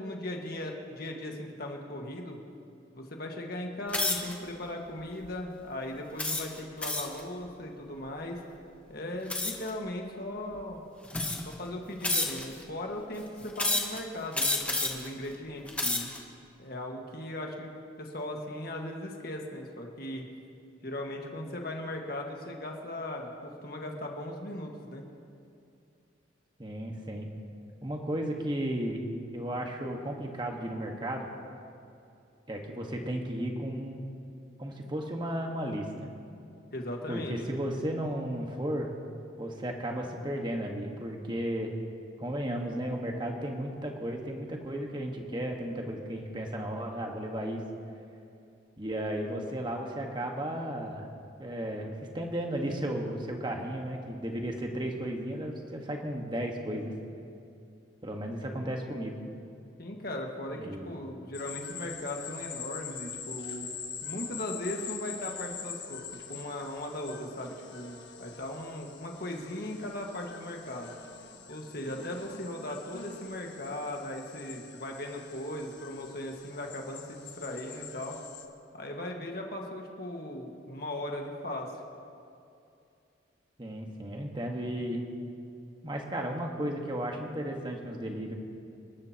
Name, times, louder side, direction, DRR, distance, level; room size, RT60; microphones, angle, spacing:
voice 1, 0.0-2.4 2.9-8.4 8.9-10.8 11.5-16.1 16.6-17.7 18.0-20.3 20.8-25.1 36.7-37.3 59.8-63.7 64.0-70.9 71.5-78.2 78.7-81.7, left 1 dB, 50° left, 1 dB, 1.6 m, -38 dB
sound 1, 3.9-4.3 5.0-5.2 6.2-7.2 9.3-9.7 10.5-10.6 11.1-11.6 12.0-12.6 13.6-14.0 14.3-15.1 15.6-16.2, left 2 dB, 5° left, 1.0 m, -30 dB
voice 2, 26.6-27.3 27.8-31.3 32.5-34.0 34.6-36.1 37.1-38.9 39.4-41.7 42.2-47.6 48.8-51.1 51.4-56.9 58.0-59.2 60.5-60.9 83.6-85.0 85.8-88.3, right 1 dB, 25° right, 1 dB, 1.4 m, -34 dB
sound 2, 61.3-78.5, left 7 dB, 65° left, 1.4 m, -44 dB
27.5 x 12.0 x 2.9 m, 2.6 s
head